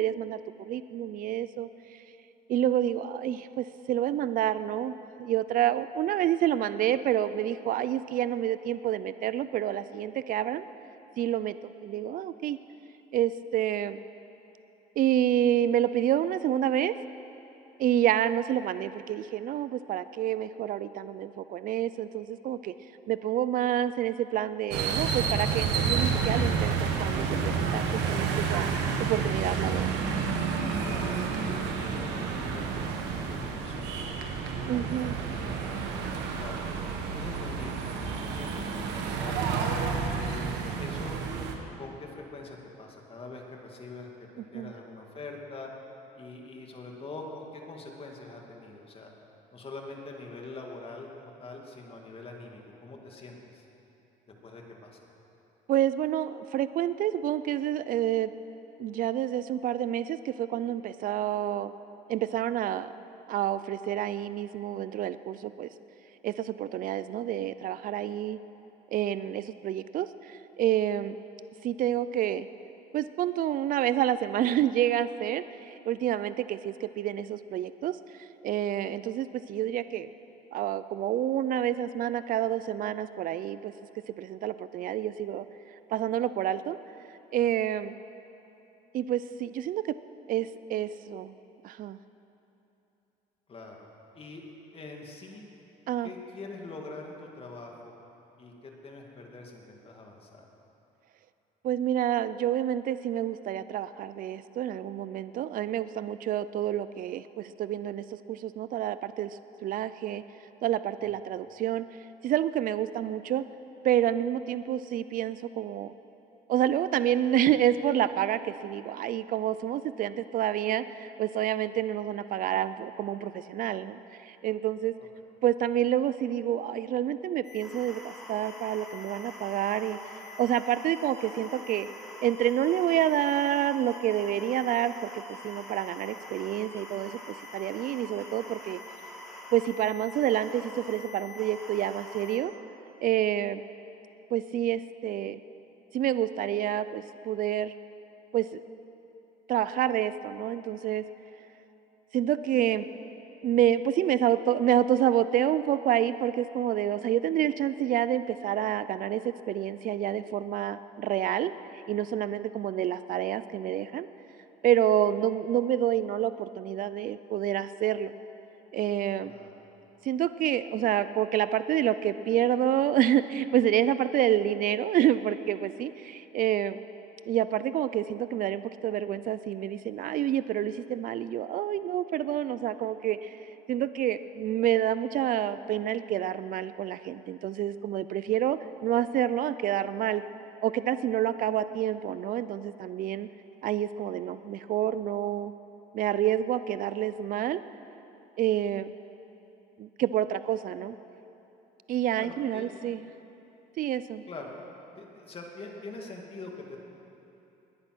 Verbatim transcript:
deberías mandar tu currículum y eso. Y luego digo: "Ay, pues se lo voy a mandar", ¿no? Y otra una vez sí se lo mandé, pero me dijo: "Ay, es que ya no me dio tiempo de meterlo, pero a la siguiente que abran, sí lo meto". Y le digo: "Ah, okey". Este, y me lo pidió una segunda vez y ya no se lo mandé porque dije: "No, pues para qué, mejor ahorita no me enfoco en eso". Entonces, como que me pongo más en ese plan de: "No, pues para qué, yo ni siquiera lo intento cuando se presenta justamente esa oportunidad laboral". Ujú, Eso, ¿con qué frecuencia te pasa? Cada vez que recibes, que te ujú, enteras de alguna oferta y, y sobre todo, ¿con qué consecuencias ha tenido? O sea, no solamente a nivel laboral como tal, sino a nivel anímico. ¿Cómo te sientes después de que pasa? Pues bueno, frecuente supongo que es des eh, ya desde hace un par de meses, que fue cuando empezó empezaron a a ofrecer ahí mismo dentro del curso, pues, estas oportunidades, ¿no? De trabajar ahí en esos proyectos. Em, sí te digo que, pues, pon tú una vez a la semana llega a ser, últimamente que sí es que piden esos proyectos. Eh, entonces, pues sí, yo diría que ah, como una vez a la semana, cada dos semanas por ahí, pues es que se presenta la oportunidad y yo sigo pasándolo por alto. Em, y pues sí, yo siento que es eso. Ajá. Claro. Y en sí, Ah, ¿qué quieres lograr en tu trabajo y qué temes perder si intentas avanzar? pues mira, yo obviamente sí me gustaría trabajar de esto en algún momento. A mí me gusta mucho todo lo que pues estoy viendo en estos cursos, ¿no? Toda la parte del subtitulaje, toda la parte de la traducción. Sí es algo que me gusta mucho, pero al mismo tiempo sí pienso como, o sea, luego también es por la paga que sí digo, ay, como somos estudiantes todavía, pues obviamente no nos van a pagar a un pro- como un profesional, ¿no? Entonces, Ok. pues también luego sí digo, ay, realmente me pienso desgastar para lo que me van a pagar y o sea, aparte de como que siento que entre no le voy a dar lo que debería dar, porque, pues, sí, ¿no? Para ganar experiencia y todo eso, pues, sí estaría bien, y sobre todo porque, pues, si para más adelante sí se ofrece para un proyecto ya más serio, eh, pues sí, este, sí me gustaría, pues, poder, pues, trabajar de esto, ¿no? Entonces, siento que me pues sí, me sauto me autosaboteo un poco ahí, porque es como de, o sea, yo tendría el chance ya de empezar a ganar esa experiencia ya de forma real, y no solamente como de las tareas que me dejan, pero no no me doy, ¿no?, la oportunidad de poder hacerlo. Eh, Claro. Siento que, o sea, como que la parte de lo que pierdo, pues sería esa parte del dinero, porque, pues sí, eh, y aparte como que siento que me daría un poquito de vergüenza si me dicen: "Ay, oye, pero lo hiciste mal", y yo: "Ay, no, perdón", o sea, como que siento que me da mucha pena el quedar mal con la gente, entonces, como de prefiero no hacerlo a quedar mal, o qué tal si no lo acabo a tiempo, ¿no? Entonces, también ahí es como de no, mejor no me arriesgo a quedarles mal, eh que por otra cosa, ¿no? Y ya en Bueno, general tien- sí, sí, eso. claro, ti- ti- o sea, tie- tiene sentido que te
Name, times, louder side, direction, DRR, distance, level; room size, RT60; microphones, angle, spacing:
voice 1, 0.0-1.7 2.5-10.6 11.2-11.5 11.8-12.6 13.1-14.0 15.0-16.9 17.8-22.7 23.1-28.7 29.1-30.0 34.7-35.1 44.5-44.7 55.7-58.3 58.8-61.7 62.1-62.9 63.3-65.7 66.2-68.4 68.9-71.2 71.6-72.5 72.9-80.1 80.5-83.7 84.1-85.4 85.9-86.8 87.3-88.0 88.9-90.0 90.3-91.3 91.6-92.0 95.9-96.1 101.6-109.3 109.6-110.2 110.6-111.8 112.2-113.4 113.8-115.9 116.5-124.9 125.4-130.0 130.4-131.9 132.2-138.8 139.5-142.5 143.0-143.6 144.3-145.4 145.9-147.7 148.3-148.6 149.5-151.0 152.1-152.9 153.4-164.1 164.6-168.1 168.7-169.3 170.0-176.8 177.3-190.2 190.6-193.3 193.6-195.5 195.9-197.6 198.4-198.9 199.8-200.9 201.9-203.0 203.8-204.2, right 11 dB, 55° right, 14 dB, 0.5 m, -28 dB
sound 1, 24.7-41.5, right 5 dB, 90° right, 1.6 m, -30 dB
voice 2, 30.8-36.6 37.1-39.5 40.1-41.2 41.8-44.1 44.4-45.7 46.2-49.1 49.5-53.7 54.4-55.1 93.5-93.8 94.1-94.4 94.7-95.5 96.0-98.0 98.4-100.4 169.2-169.5 202.2-202.7 204.3-204.6 205.0-206.8, left 3 dB, 35° left, 1 dB, 2.5 m, -44 dB
sound 2, 127.4-142.4, left 1 dB, ahead, 3.3 m, -45 dB
21.0 x 10.0 x 6.2 m, 3.0 s
cardioid pair, 110°, 17 cm